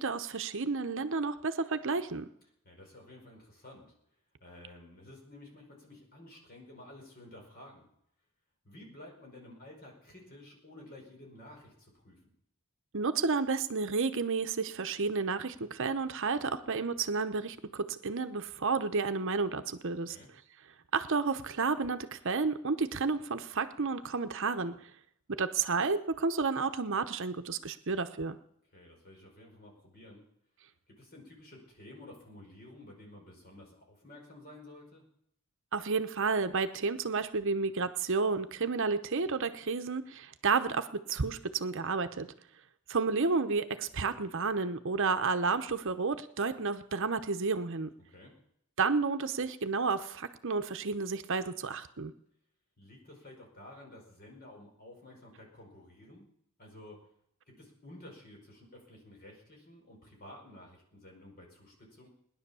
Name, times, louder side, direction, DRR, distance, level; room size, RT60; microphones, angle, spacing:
voice 1, 0.0-2.3 12.9-20.2 20.9-24.9 25.3-28.4 35.7-42.3 42.9-47.9 48.8-52.1, right 4 dB, 60° right, 9 dB, 0.9 m, -31 dB
voice 2, 2.6-3.9 4.4-7.9 8.6-12.3 20.1-20.3 28.7-30.2 30.9-35.0 48.0-48.4 52.8-56.2 56.6-57.0 57.4-62.1, left 1 dB, 40° left, 0 dB, 5.0 m, -52 dB
19.0 x 10.5 x 7.0 m, 0.72 s
head